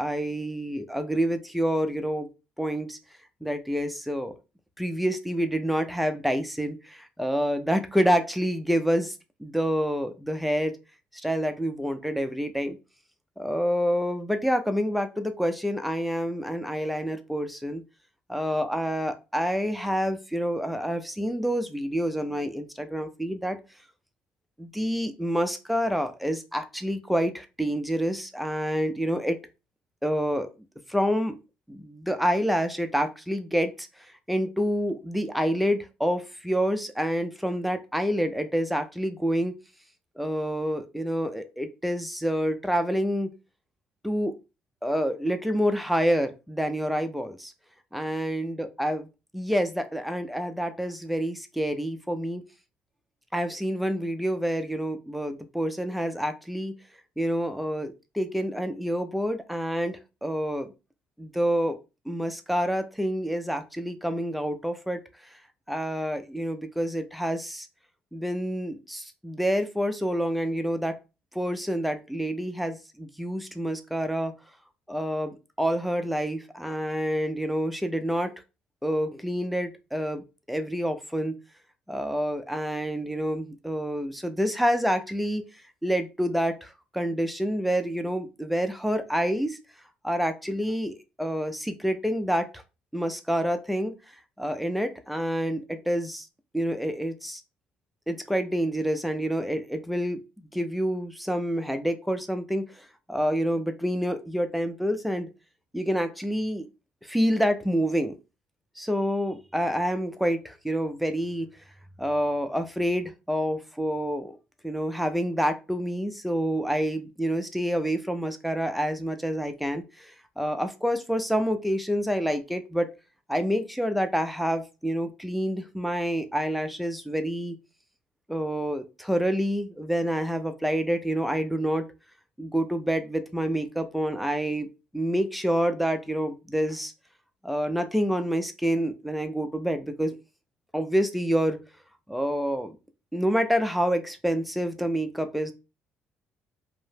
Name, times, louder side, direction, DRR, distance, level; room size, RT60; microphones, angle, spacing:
voice 1, 0.0-2.3 2.6-3.0 3.4-4.3 4.8-9.1 9.4-10.7 11.2-12.8 13.4-17.8 18.3-23.6 24.6-29.4 30.0-30.5 30.9-31.4 31.7-33.9 34.3-39.5 40.2-43.3 44.0-44.3 44.8-47.5 47.9-49.1 49.3-52.4 53.3-56.7 57.2-60.7 61.2-61.8 62.1-65.0 65.7-67.7 68.1-71.0 71.3-74.3 74.9-78.3 78.8-81.4 81.9-85.4 85.8-89.6 90.0-92.6 92.9-93.9 94.4-96.3 96.5-97.4 98.1-100.2 100.5-102.6 103.1-105.3 105.7-106.6 107.0-108.1 108.8-111.5 112.0-114.3 114.6-122.9 123.3-127.6 128.3-131.9 132.4-134.7 134.9-136.9 137.4-140.2 140.7-141.6 142.1-142.7 143.1-145.5, equal, ahead, 7 dB, 0.4 m, -27 dB
2.7 x 2.0 x 3.2 m, 0.29 s
cardioid pair, 105°, 4 cm